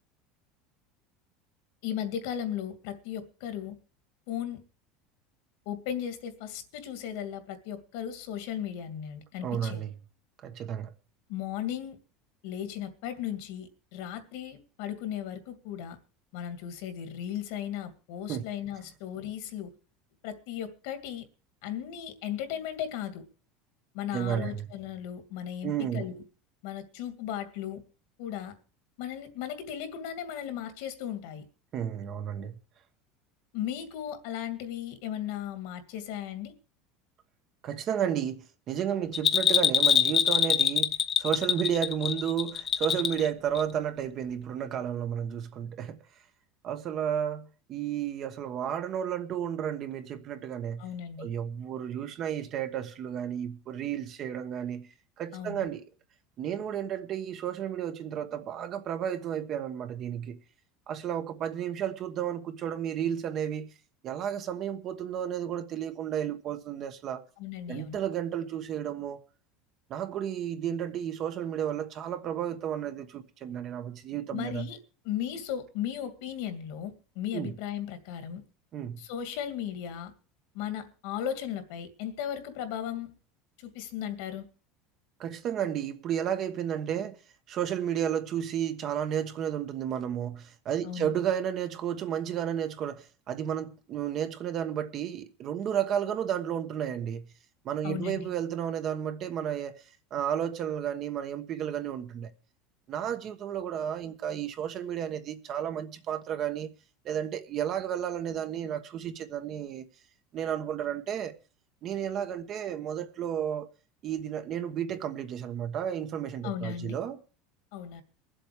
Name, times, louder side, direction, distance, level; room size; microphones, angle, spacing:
voice 1, 1.8-3.8 4.3-4.6 5.7-9.8 11.3-12.0 12.4-16.0 16.3-19.7 20.2-21.3 21.6-23.2 23.9-26.2 26.6-27.8 28.2-28.5 29.0-31.4 33.5-36.5 50.8-51.3 55.3-55.7 67.4-68.0 74.3-74.8 75.0-78.4 79.0-80.1 80.5-83.1 83.6-84.5 90.8-91.1 97.8-98.3 116.4-117.0 117.7-118.0, left 10 dB, 70° left, 2.2 m, -36 dB
voice 2, 9.4-9.9 10.4-10.9 18.3-18.4 24.1-24.6 25.6-26.1 31.7-32.5 37.6-46.0 46.6-50.8 51.2-54.9 55.2-55.8 56.4-60.4 60.9-63.7 64.0-67.2 67.7-69.2 69.9-74.7 77.3-77.5 78.7-79.0 85.2-87.2 87.5-97.3 97.6-99.8 100.1-102.3 102.9-106.7 107.0-109.8 110.3-111.3 111.8-113.7 114.0-117.2, right 9 dB, 35° right, 1.2 m, -32 dB
Bell, 39.1-43.3 43.6-43.7, left 8 dB, 25° left, 0.9 m, -24 dB
22.5 x 7.8 x 4.9 m
cardioid pair, 160°, 0 cm